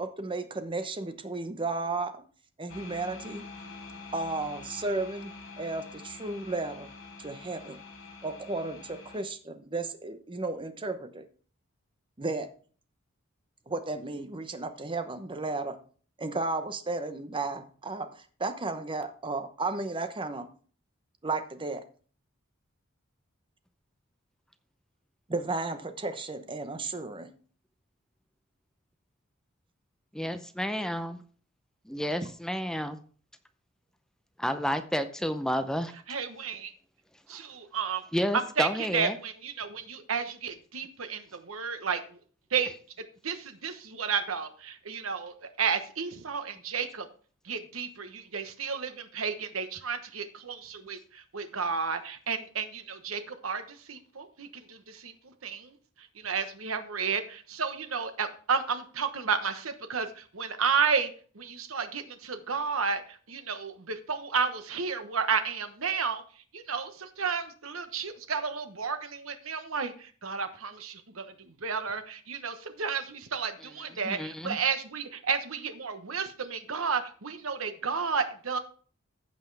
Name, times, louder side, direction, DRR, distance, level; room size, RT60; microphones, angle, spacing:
voice 1, 0.0-2.2 2.6-3.4 4.1-6.9 7.2-7.8 8.2-11.2 12.2-12.5 13.7-15.7 16.2-20.5 21.2-21.8 25.3-27.3 32.2-32.3, right 3 dB, 25° right, 9 dB, 0.9 m, -34 dB
didge sample efex, 2.7-9.2, left 3 dB, 70° left, 2.6 m, -46 dB
voice 2, 30.1-31.2 31.9-33.0 34.4-35.9 38.1-39.2 74.0-74.6, equal, 5° left, 9 dB, 0.6 m, -30 dB
voice 3, 36.1-36.7 37.3-38.0 38.3-42.2 42.5-42.7 43.2-47.1 47.4-66.2 66.5-78.6, right 5 dB, 85° right, 8 dB, 1.1 m, -32 dB
15.0 x 5.5 x 3.4 m, 0.42 s
head